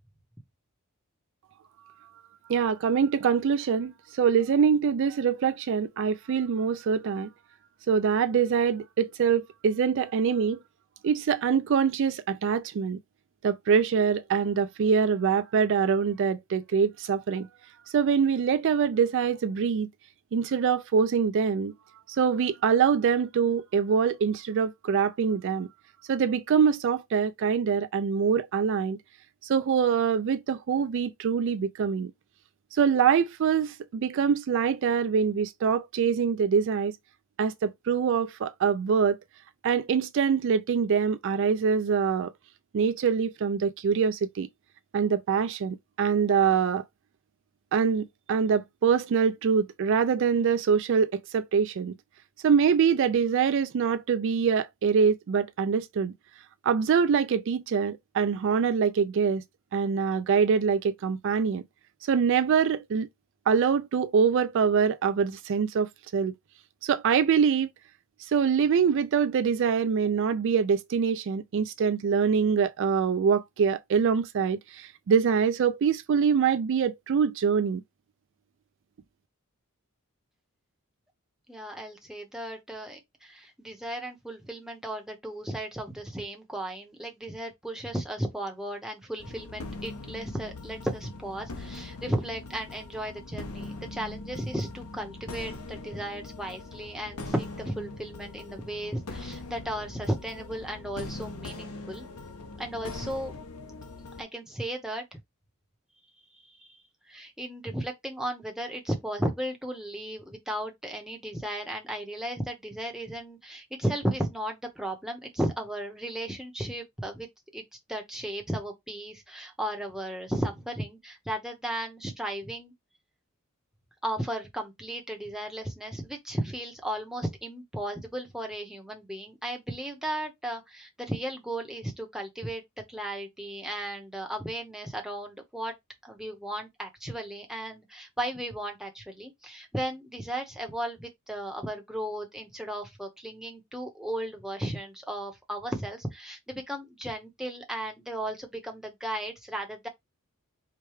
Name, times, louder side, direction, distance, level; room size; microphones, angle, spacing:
voice 1, 2.5-7.3 7.9-10.6 11.0-13.0 13.4-17.5 17.9-19.9 20.3-21.7 22.1-25.7 26.1-29.0 29.4-32.1 32.7-36.9 37.4-39.2 39.6-42.3 42.7-44.5 44.9-46.8 47.7-51.9 52.4-56.1 56.6-59.4 59.7-61.6 62.1-63.1 63.5-66.3 66.8-67.7 68.3-77.8, right 6 dB, 60° right, 0.3 m, -24 dB
voice 2, 81.5-102.0 102.6-103.3 104.2-105.0 106.3-106.8 107.1-117.3 117.5-117.6 117.9-122.7 124.0-132.6 132.9-135.7 136.0-149.9, right 1 dB, ahead, 0.9 m, -35 dB
sound 1, 89.2-104.2, left 2 dB, 90° left, 0.9 m, -41 dB
4.8 x 2.2 x 3.1 m
head